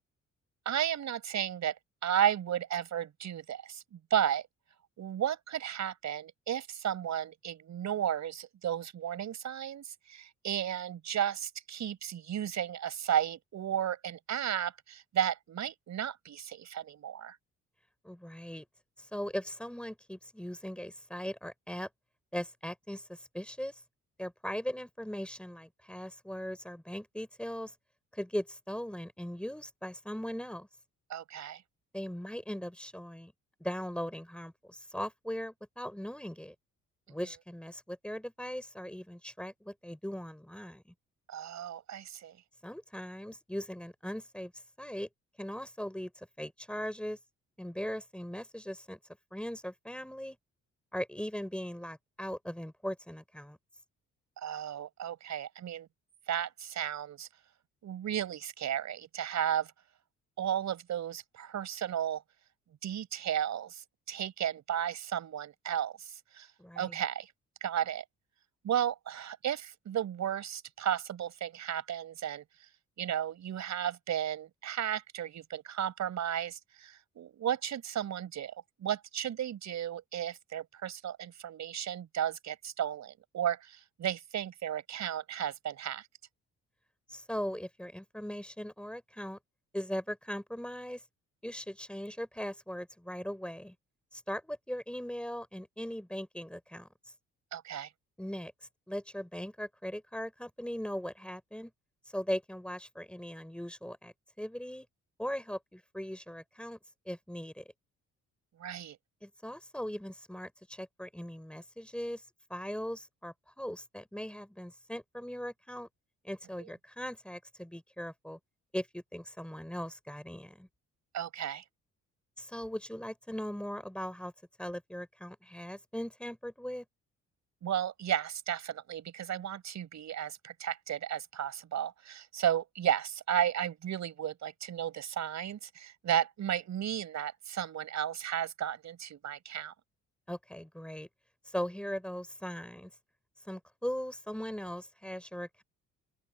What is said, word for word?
I am not saying that I would ever do this, but what could happen if someone ignores those warning signs and just keeps using a site or an app that might not be safe anymore? Right. So if someone keeps using a site or app that's acting suspicious, their private information like passwords or bank details could get stolen and used by someone else. Okay. They might end up showing downloading harmful software without knowing it, which Mhm. can mess with their device or even track what they do online. Oh, I see. Sometimes using an unsafe site can also lead to fake charges, embarrassing messages sent to friends or family, or even being locked out of important accounts. Oh, okay. I mean, that sounds really scary to have all of those personal details taken by someone else. Right. Okay, got it. Well, if the worst possible thing happens and you know, you have been hacked or you've been compromised, what should someone do? What should they do if their personal information does get stolen or they think their account has been hacked? So if your information or account is ever compromised, you should change your passwords right away. Start with your email and any banking accounts. Okay. Next, let your bank or credit card company know what happened so they can watch for any unusual activity or help you freeze your accounts if needed. Right. It's also even smart to check for any messages, files, or posts that may have been sent from your account and tell Mhm. your contacts to be careful if you think someone else got in. Okay. So, would you like to know more about how to tell if your account has been tampered with? Well, yes, definitely, because I want to be as protected as possible. So, yes, I, I really would like to know the signs that might mean that someone else has gotten into my account. Okay, great. So here are those signs. Some clues someone else has your account.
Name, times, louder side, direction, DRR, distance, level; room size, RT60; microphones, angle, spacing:
voice 1, 0.7-1.8 2.0-4.4 5.0-17.4 31.1-31.6 41.3-42.4 54.4-55.9 56.3-57.3 57.8-59.7 60.4-62.2 62.8-66.5 66.8-67.3 67.6-68.0 68.6-72.4 73.0-78.5 78.8-86.1 97.5-97.9 108.6-109.0 116.6-116.7 121.1-121.6 127.6-139.7, right 10 dB, 65° right, 5.6 m, -34 dB
voice 2, 18.0-18.6 19.0-21.9 22.3-23.8 24.2-27.7 28.1-30.7 31.9-33.3 33.6-36.5 37.1-40.8 42.6-45.1 45.4-47.2 47.6-49.0 49.3-50.4 50.9-53.6 66.6-67.0 87.1-89.4 89.7-91.0 91.4-93.7 94.1-96.9 98.2-98.5 98.9-101.7 102.1-104.9 105.2-106.8 107.0-107.6 109.2-112.2 112.5-115.9 116.2-118.4 118.7-120.7 122.4-124.3 124.6-126.8 140.3-141.1 141.4-142.9 143.4-145.6, equal, 5° left, 5.1 m, -39 dB
open air
cardioid pair, 90°, 30 cm